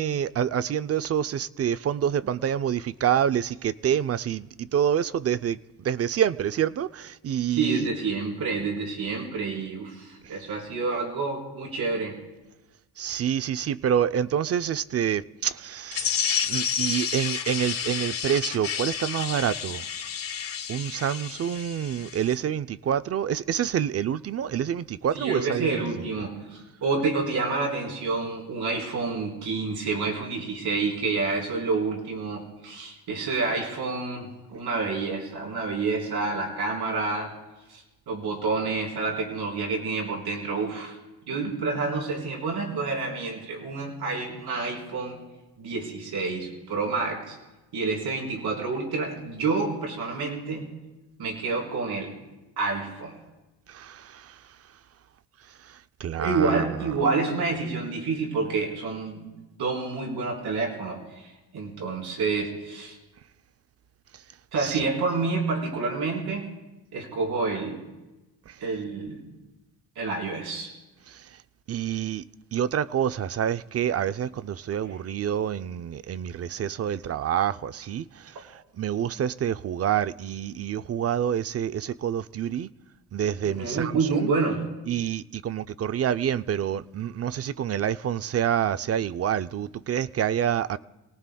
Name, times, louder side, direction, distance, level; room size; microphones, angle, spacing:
voice 1, 0.0-7.8 13.0-16.2 16.5-19.9 20.7-26.1 53.7-54.3 56.0-56.7 64.6-64.8 71.1-71.2 71.7-72.3 72.5-82.7 83.1-84.3 84.9-90.8, right 9 dB, 40° right, 0.4 m, -27 dB
voice 2, 7.5-12.2 25.1-37.3 37.7-40.9 41.3-45.2 45.6-47.4 47.7-50.7 51.2-52.1 52.6-53.2 56.1-63.0 64.5-66.5 66.9-67.8 68.6-69.3 70.0-70.7 83.5-84.6, right 4 dB, 80° right, 4.0 m, -28 dB
sound 1, 15.9-22.3, left 8 dB, 60° left, 1.2 m, -30 dB
29.5 x 18.5 x 2.3 m
cardioid pair, 130°, 38 cm